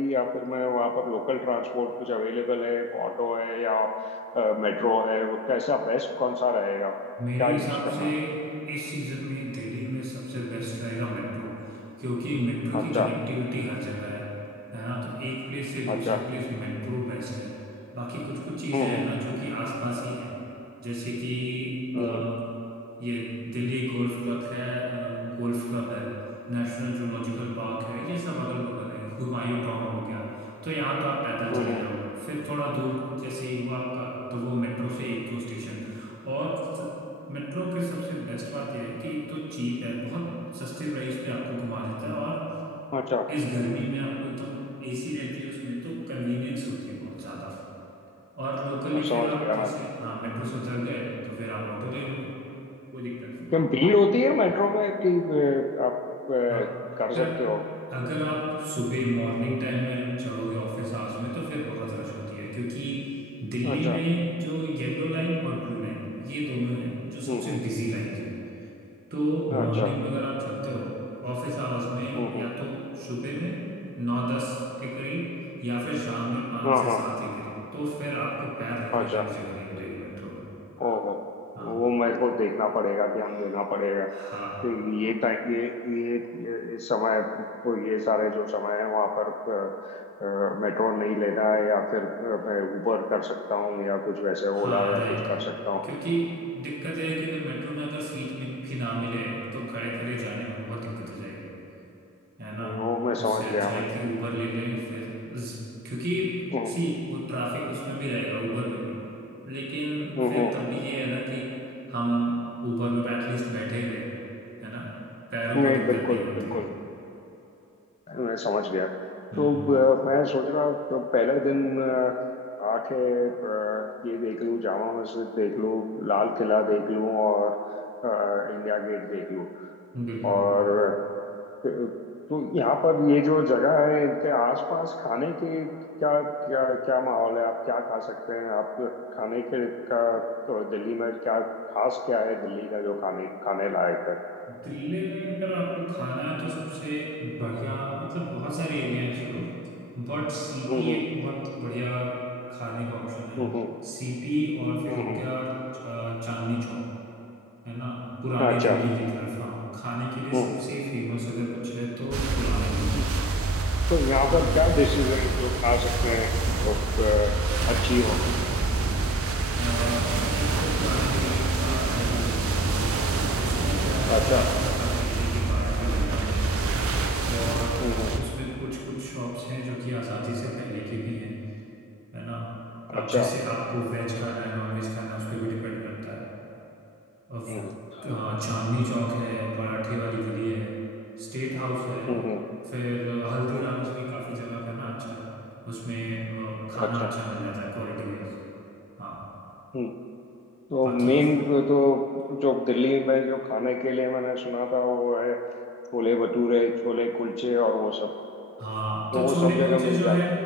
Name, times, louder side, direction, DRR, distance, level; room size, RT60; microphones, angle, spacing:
voice 1, 0.0-7.0 7.4-8.1 12.7-13.1 15.9-16.2 18.7-19.0 21.9-22.2 31.5-31.8 42.9-43.3 48.9-49.7 53.5-56.0 56.3-56.7 57.0-57.6 63.6-64.0 67.3-67.6 69.5-69.9 72.1-72.5 76.6-77.0 78.9-79.3 80.8-81.2 81.6-84.1 84.6-95.0 95.3-95.8 102.6-103.8 106.5-106.7 110.2-110.5 115.5-116.7 118.1-118.9 119.4-122.2 122.6-129.7 130.2-131.0 131.6-131.9 132.3-135.7 136.0-144.2 150.7-151.0 153.4-153.7 154.9-155.2 158.4-158.8 160.3-160.6 162.9-163.0 163.9-167.3 167.7-168.2 174.1-174.5 177.8-178.2 182.9-183.3 187.5-188.2 192.1-192.4 193.5-193.6 196.7-197.1 199.7-199.9 200.7-202.0 202.3-205.4 205.9-208.1 209.1-210.2, left 3 dB, 30° left, 8 dB, 0.3 m, -26 dB
voice 2, 7.2-8.4 8.6-14.3 14.7-17.5 17.9-20.3 20.8-22.4 23.0-26.1 26.5-36.9 37.3-42.5 43.3-47.6 48.4-52.3 52.9-53.5 56.5-56.6 57.1-57.4 57.9-63.1 63.4-68.3 69.1-70.9 71.2-73.6 74.0-75.3 75.6-80.5 81.5-81.8 84.1-84.6 94.5-95.2 95.8-101.5 102.4-102.8 103.2-106.4 106.6-109.0 109.4-111.5 111.9-114.1 114.6-114.9 115.3-116.6 119.3-119.6 129.9-130.4 144.5-149.5 149.9-152.2 152.5-153.5 153.8-156.8 157.6-163.1 164.2-164.6 169.6-172.6 173.3-176.6 177.2-177.8 178.2-181.3 182.1-182.5 182.9-186.3 187.3-187.5 188.0-190.7 191.2-192.2 192.7-195.3 195.6-198.3 199.0-199.2 200.8-201.3 208.6-210.2, equal, 45° right, -5 dB, 1.6 m, -31 dB
sound 1, 162.1-178.2, right 3 dB, 85° right, 0.6 m, -26 dB
11.0 x 8.1 x 3.6 m, 2.9 s
head